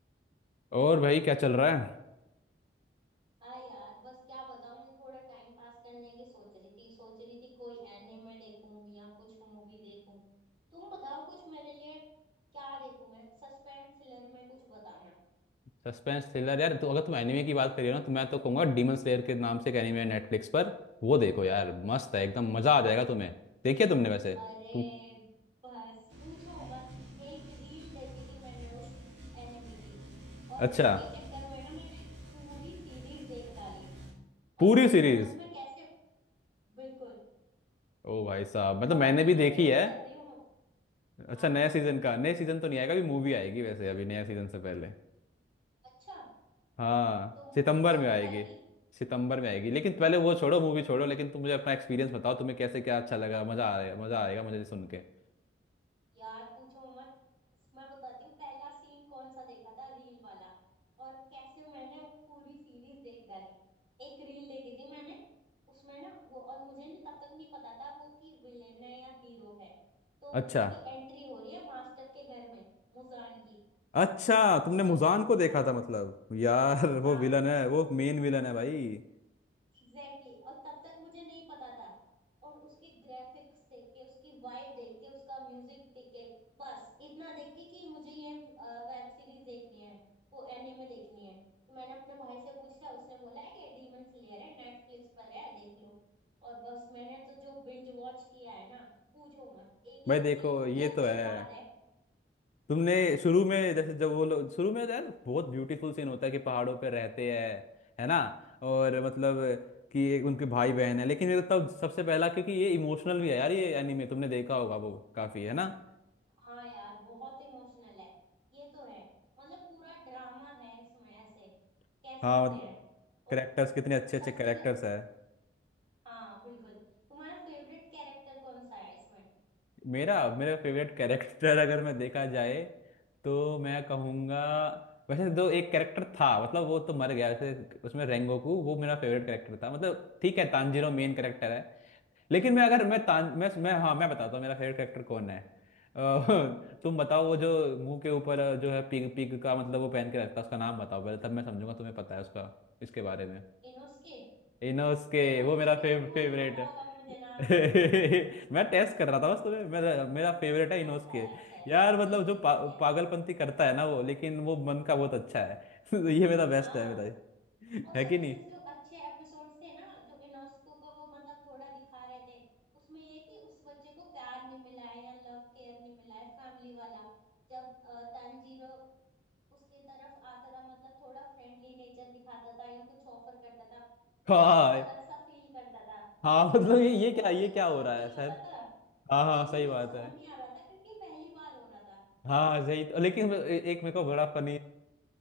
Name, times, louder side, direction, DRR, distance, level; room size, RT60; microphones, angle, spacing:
voice 1, 0.7-1.9 15.9-20.7 21.0-23.3 23.6-24.4 24.7-24.8 30.6-31.0 34.6-35.3 38.0-39.9 41.2-44.9 46.8-48.4 49.0-55.0 70.3-70.7 73.9-79.0 100.1-101.4 102.7-107.6 108.0-108.4 108.6-109.6 109.9-115.8 122.2-122.5 123.3-125.0 129.8-132.7 133.2-134.8 135.1-141.7 142.3-145.4 145.9-146.6 146.8-152.5 152.8-153.4 154.6-156.5 157.4-161.3 161.7-165.6 165.9-167.1 167.6-168.3 184.3-184.8 186.2-188.3 189.1-190.1 192.2-194.6, left 5 dB, 40° left, 12 dB, 0.3 m, -29 dB
voice 2, 3.4-10.2 10.7-12.0 12.5-15.1 24.3-25.3 25.6-26.8 27.2-28.8 29.3-30.0 30.5-33.9 34.6-35.9 36.7-37.2 38.9-40.4 41.3-41.7 45.8-46.3 47.4-47.8 48.2-48.6 56.1-57.1 57.7-60.5 61.0-63.5 64.0-65.2 65.7-69.7 70.2-72.7 72.9-73.6 74.7-75.0 75.5-75.6 77.0-77.3 79.7-81.9 82.4-86.3 86.6-90.0 90.3-91.3 91.7-95.9 96.4-98.9 99.1-101.6 116.4-118.1 118.5-119.0 119.4-121.5 122.0-122.2 122.5-122.7 123.3-123.4 124.2-124.6 126.0-126.8 127.1-129.2 153.6-154.2 155.2-157.5 160.8-161.7 162.0-162.2 162.5-162.8 166.6-167.0 167.8-172.4 172.7-177.0 177.5-178.8 179.5-183.8 184.3-186.0 186.5-188.6 189.3-192.0, right 1 dB, 30° right, -4 dB, 3.8 m, -48 dB
sound 1, 26.1-34.1, right 1 dB, 90° right, 2.6 m, -48 dB
9.8 x 7.0 x 4.5 m, 0.90 s
head